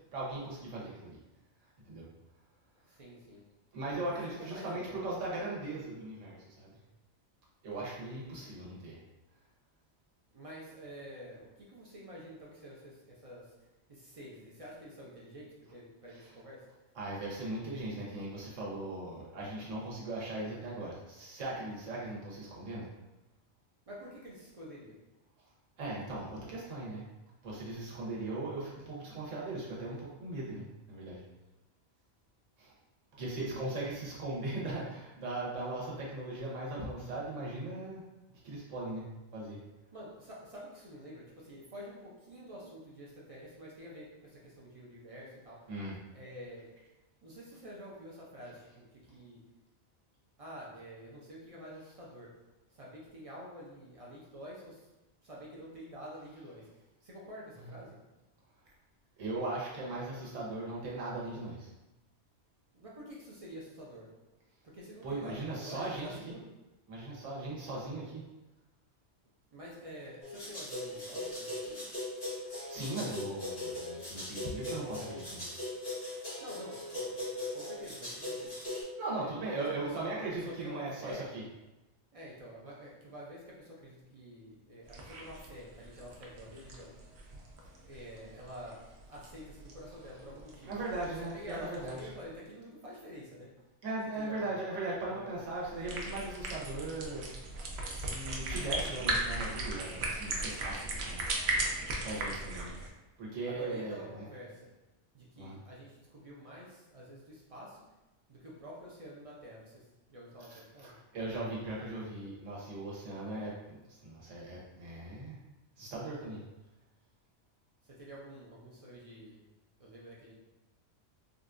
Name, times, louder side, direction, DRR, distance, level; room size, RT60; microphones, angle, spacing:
voice 1, 0.1-1.2 1.9-2.0 3.7-6.8 7.6-9.0 16.1-16.3 16.9-22.9 25.8-27.0 27.4-31.2 32.6-32.7 33.2-38.1 38.4-39.0 39.3-39.6 45.7-46.0 57.6-57.7 59.2-61.7 65.0-66.3 66.9-68.2 72.7-75.6 79.0-81.4 90.6-92.0 93.8-97.3 97.8-101.3 102.0-102.7 103.2-104.3 105.4-105.6 110.4-115.4 115.8-116.4, right 2 dB, 85° right, -4 dB, 1.3 m, -39 dB
voice 2, 2.9-3.4 4.1-5.0 8.2-8.6 10.3-13.5 13.9-16.7 23.9-24.9 33.1-33.6 39.9-45.7 46.1-46.7 47.2-49.4 50.4-52.3 52.7-54.9 55.2-56.7 57.0-58.0 62.7-64.1 64.6-66.5 69.5-71.9 74.7-74.9 76.4-78.5 79.1-81.3 82.1-86.9 87.8-90.8 91.2-93.5 94.2-94.6 95.1-95.4 103.5-104.7 105.1-107.8 108.3-111.0 117.8-119.4 119.8-120.3, equal, 45° right, -5 dB, 0.4 m, -48 dB
sound 1, 70.2-78.8, left 1 dB, 85° left, 1.9 m, -39 dB
sound 2, 84.8-92.2 95.6-102.9, right 2 dB, 65° right, 0.8 m, -38 dB
3.8 x 2.2 x 2.5 m, 1.0 s
omnidirectional pair, 1.3 m